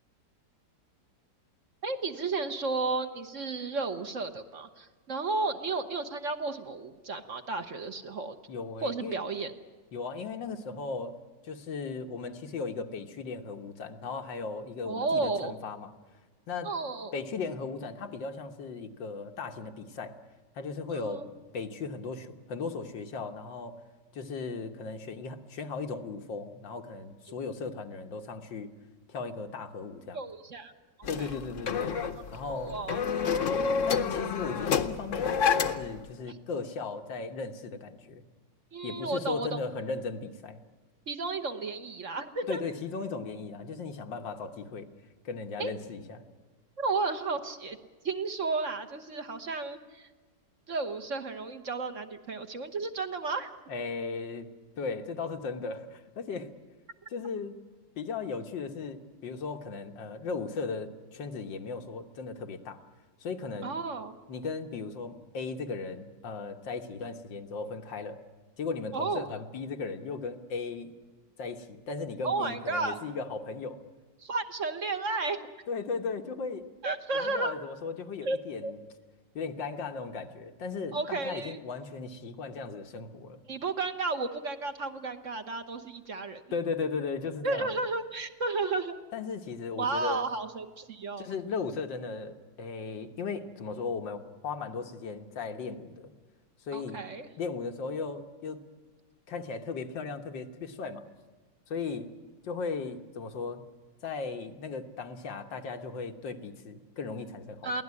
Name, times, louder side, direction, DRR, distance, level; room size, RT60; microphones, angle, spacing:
voice 1, 1.8-8.3 8.8-9.5 14.9-15.5 16.6-17.1 20.9-21.3 30.1-30.7 31.2-31.3 32.2-33.0 36.3-36.4 38.7-39.6 41.1-42.6 45.6-45.7 46.8-47.8 48.0-50.1 50.7-53.5 63.6-64.2 68.9-69.3 72.2-73.0 74.2-75.5 76.8-77.5 78.2-78.7 80.9-81.6 83.5-86.4 87.4-88.9 89.8-91.3 96.7-97.3 107.6-107.8, right 3 dB, 45° right, 8 dB, 1.3 m, -33 dB
voice 2, 8.5-9.1 9.9-11.2 11.4-15.9 16.5-16.7 17.1-20.2 20.6-21.2 21.5-23.8 24.1-28.7 29.1-30.2 31.1-32.0 32.3-32.7 33.5-38.2 38.8-40.6 42.5-44.9 45.3-46.2 53.7-56.5 57.1-57.5 58.0-62.8 63.2-63.7 64.3-68.2 68.6-71.0 71.4-73.8 75.7-76.7 77.1-78.8 79.4-83.4 86.5-87.7 89.1-90.3 91.2-96.1 96.7-97.0 97.4-98.7 99.3-101.1 101.7-102.1 102.4-103.6 104.0-107.8, left 4 dB, 90° left, 5 dB, 2.0 m, -37 dB
sound 1, 31.0-36.0, left 6 dB, 50° left, 1.1 m, -29 dB
23.5 x 17.0 x 9.7 m, 1.3 s
omnidirectional pair, 1.9 m